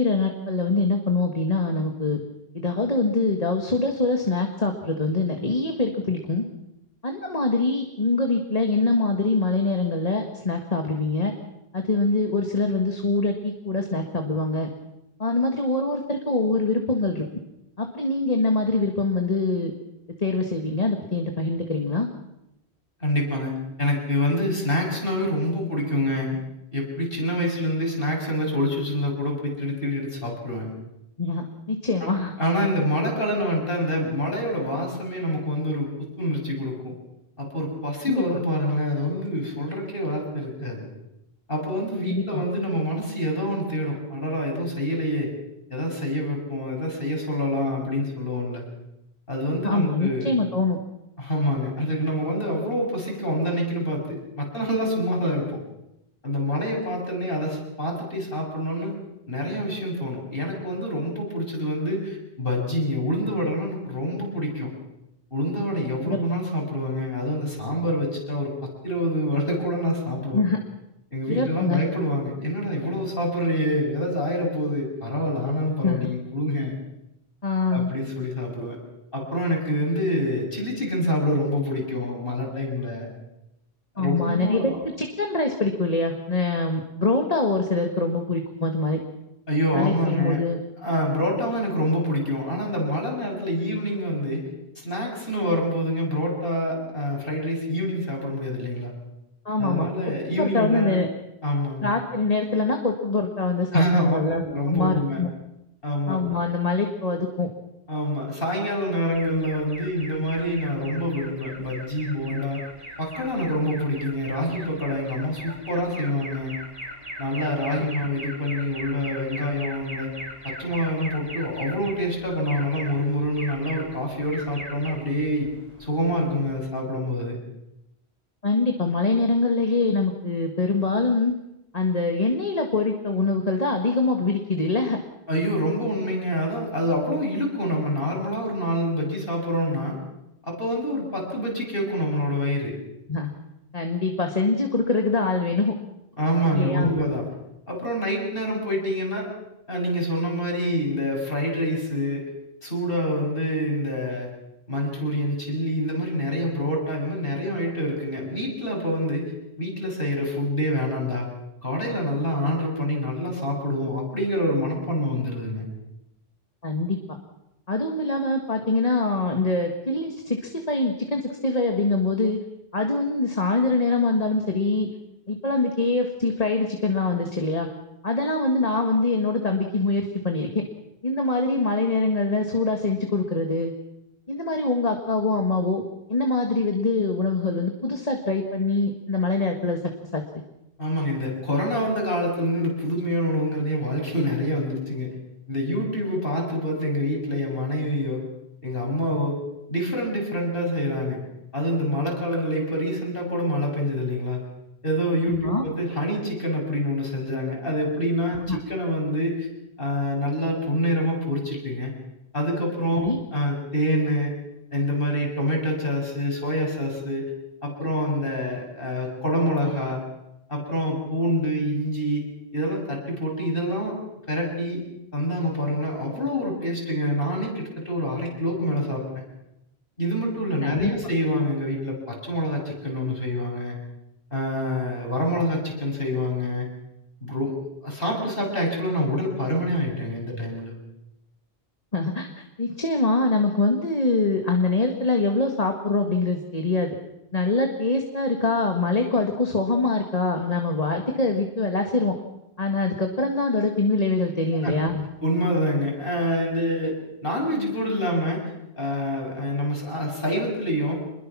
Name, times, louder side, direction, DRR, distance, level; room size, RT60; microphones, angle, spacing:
voice 1, 0.0-2.2 2.5-6.4 7.0-11.3 11.7-14.7 15.2-17.2 17.8-19.7 20.2-22.1 31.2-32.3 38.1-38.2 42.0-42.4 49.6-50.8 51.8-51.9 66.0-66.2 70.3-70.6 71.3-71.8 75.8-76.1 77.4-77.9 84.0-89.0 89.7-90.6 99.5-99.9 100.4-101.1 101.8-105.3 106.1-107.5 128.4-131.4 131.7-135.0 143.1-143.3 143.7-145.7 146.5-147.0 166.6-167.0 167.7-172.4 172.7-174.9 175.3-177.7 178.0-180.6 181.0-183.7 184.3-185.8 186.1-189.8 190.1-190.4 205.3-205.7 208.5-208.6 213.0-213.2 230.6-230.9 241.9-247.0 247.3-252.2 252.6-255.0, left 3 dB, 35° left, 3 dB, 1.9 m, -24 dB
voice 2, 23.0-23.5 23.8-26.4 26.7-30.7 32.0-37.0 37.4-40.9 41.5-45.3 45.7-48.7 49.3-50.4 51.2-55.6 56.2-59.0 59.3-64.7 65.3-68.5 68.8-70.4 71.1-76.7 77.7-78.8 79.1-83.1 84.0-84.8 89.5-90.4 90.8-94.5 94.8-98.9 99.6-101.0 101.4-101.9 103.7-105.2 105.8-106.2 107.9-112.6 113.0-116.5 117.2-120.1 120.4-125.5 125.8-127.4 135.3-140.0 140.4-142.8 146.2-147.3 147.7-149.3 149.7-152.3 152.6-154.3 154.7-159.3 159.6-161.3 161.6-165.7 190.8-195.1 195.5-198.2 198.6-199.4 199.7-201.2 201.5-204.5 204.8-209.5 209.8-211.9 212.3-214.3 214.7-217.3 217.6-220.0 220.5-222.2 222.5-224.0 224.3-224.8 225.1-229.1 230.0-233.8 234.3-236.7 237.2-237.5 237.8-240.7 254.6-254.8 255.2-261.0, equal, 60° left, -1 dB, 7.2 m, -26 dB
Alarm, 109.1-126.8, equal, 35° right, 4.4 m, -40 dB
26.5 x 21.5 x 6.2 m, 0.87 s
omnidirectional pair, 1.1 m